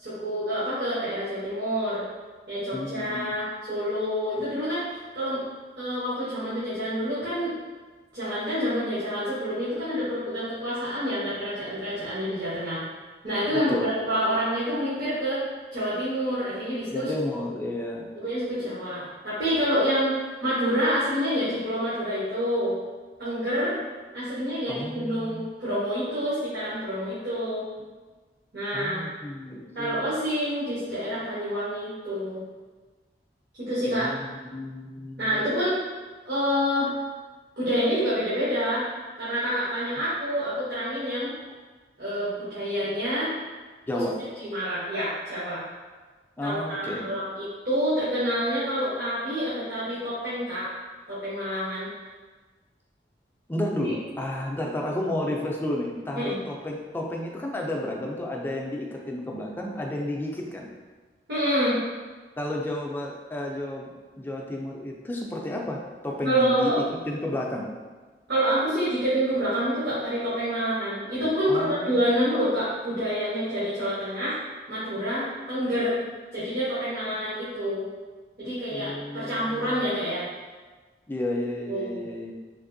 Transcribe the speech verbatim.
Cukup eee, apa, ke daerah Jawa Timur, kayak Jogja, Mmm. Solo, itu dulu kan kalau, eee, waktu zaman penjajahan dulu kan, jangankan zaman penjajahan, sebelumnya itu kan ada perebutan kekuasaan ya antar kerajaan-kerajaan yang di Jawa Tengah. Nah itu yang Betul. beberapa orangnya itu melipir ke Jawa Timur, akhirnya di situ Jawa suku Timur, iya. sukunya suku Jawa. Tapi kalau yang Madura aslinya ya di Pulau Madura itu, Tengger aslinya ya di Oh. Gunung Bromo itu, sekitaran Bromo itu. Nah, Oh, kalau gitu. Osing di daerah Banyuwangi itu. Gitu sih, Kak. Nah itu Mmm. pun, eee, budayanya juga beda-beda, karena Kakak tanya aku, aku terangin yang, eee, budayanya Jawa? khususnya di Malang ya, Jawa. Kalau Oke. Malang itu terkenalnya kalau tari, ada tari topeng, Kak, topeng Malangan. Entar dulu, Jadi ah, entar entar aku mau refresh dulu nih. Tari Hmm. topeng, topeng itu kan ada beragam tuh, ada yang diiketin ke belakang, ada yang digigit kan? Mhm. Kalau Jawa Ba eee, Jawa Jawa Timur itu seperti apa topengnya, Kalau diiketin ke belakang? kalau aku sih diiketin ke belakang itu, Kak, tari topeng Malangan. Itu pun perpaduan anu Oh. loh, Kak, budayanya dari Jawa Tengah, Madura, Tengger, jadinya topeng Malangan itu. Jadi kayak percampuran ya, Kak, ya. Iya iya iya iya Oh. iya.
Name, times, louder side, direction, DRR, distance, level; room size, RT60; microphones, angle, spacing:
voice 1, 0.0-2.0 2.5-5.4 5.8-7.5 8.1-12.8 13.2-15.4 15.7-17.1 18.1-22.7 23.2-23.8 24.1-27.6 28.5-29.0 29.7-32.4 33.6-34.1 35.2-35.8 36.3-36.9 37.6-38.9 39.2-41.3 42.0-43.3 43.9-44.1 44.4-45.6 46.4-50.7 51.1-51.9 53.8-53.9 56.1-56.4 61.3-61.8 66.2-66.8 68.3-74.4 74.7-75.9 76.3-77.8 78.4-80.3 81.7-82.1, equal, 65° right, -11 dB, 0.9 m, -27 dB
voice 2, 2.7-3.3 4.4-4.5 13.5-13.9 16.9-18.1 24.7-25.5 28.7-30.1 33.9-34.3 34.5-35.4 43.9-44.2 46.4-47.1 53.5-60.7 62.4-63.9 64.2-67.7 71.5-72.4 78.7-79.9 81.1-82.3, left 1 dB, 10° left, -1 dB, 0.3 m, -32 dB
3.4 x 2.9 x 2.5 m, 1.4 s
head